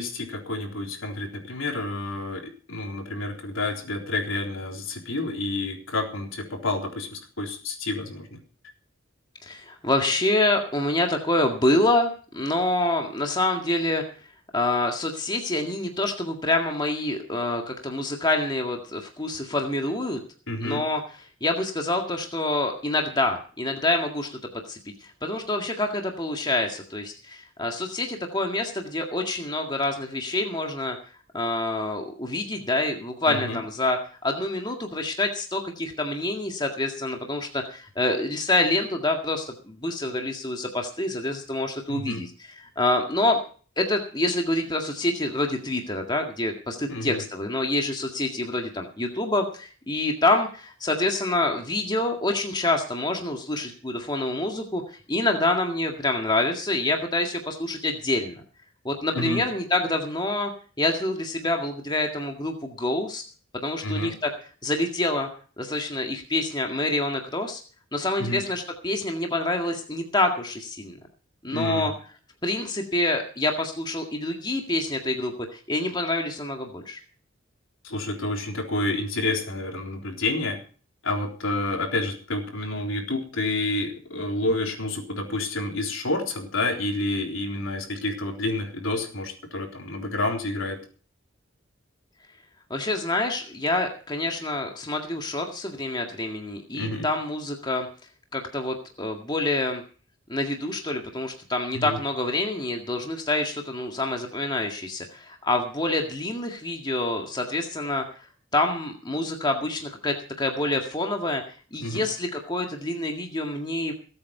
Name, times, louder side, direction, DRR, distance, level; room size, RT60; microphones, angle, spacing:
voice 1, 0.0-8.4 20.5-20.8 33.3-33.6 41.9-42.2 46.9-47.2 59.1-59.4 63.8-64.1 68.2-68.4 71.5-71.9 77.8-80.6 81.0-90.8 96.7-97.1 101.7-102.0 111.8-112.1, left 2 dB, 80° left, 3 dB, 3.8 m, -29 dB
voice 2, 9.4-14.0 14.5-20.2 20.6-21.0 21.4-24.4 24.7-31.0 31.3-43.4 43.8-58.4 58.8-60.5 60.8-63.2 63.6-64.3 64.6-65.3 65.6-67.6 67.9-71.0 71.4-71.9 72.4-77.0 92.7-97.9 98.3-99.8 100.3-108.3 108.5-113.9, left 2 dB, 20° left, 3 dB, 1.9 m, -27 dB
19.0 x 8.8 x 5.6 m, 0.40 s
head